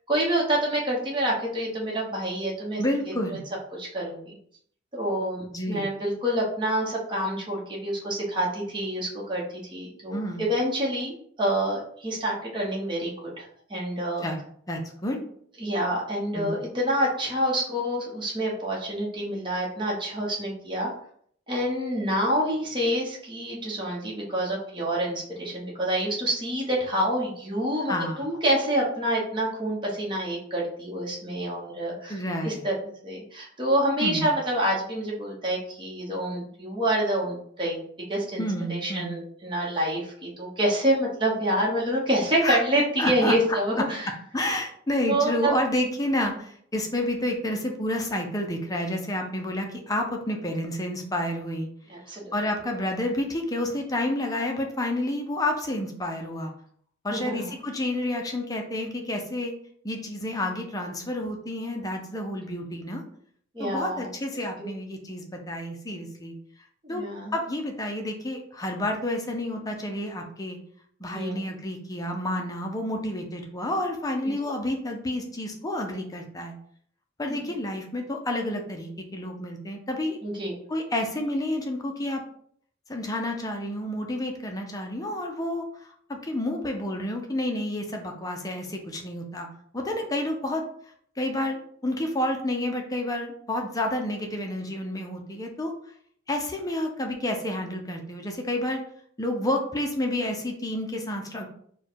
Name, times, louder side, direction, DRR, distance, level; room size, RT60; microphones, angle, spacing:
voice 1, 0.1-3.4 3.7-4.4 4.9-9.4 9.7-11.1 11.4-14.2 15.6-20.9 21.5-32.2 32.4-37.8 38.1-38.4 38.7-44.1 45.1-45.5 51.9-52.3 57.1-57.5 63.5-64.1 64.6-64.7 66.8-67.3 71.1-71.4 77.3-77.4 80.2-80.6, right 1 dB, 25° right, -4 dB, 1.0 m, -27 dB
voice 2, 2.8-3.5 5.5-5.9 10.1-10.4 14.2-14.4 14.7-15.2 16.3-16.6 27.9-28.2 32.1-32.7 34.0-34.3 38.4-39.2 42.4-42.6 43.0-43.3 44.3-51.7 52.3-56.5 57.0-59.5 59.8-63.0 63.6-66.4 66.9-67.0 67.3-70.6 71.0-76.5 77.2-80.2 80.7-82.2 82.9-89.5 89.7-90.6 91.2-95.7 96.3-98.8 99.2-101.5, left 1 dB, 20° left, 2 dB, 0.5 m, -30 dB
4.5 x 2.2 x 4.5 m, 0.62 s
head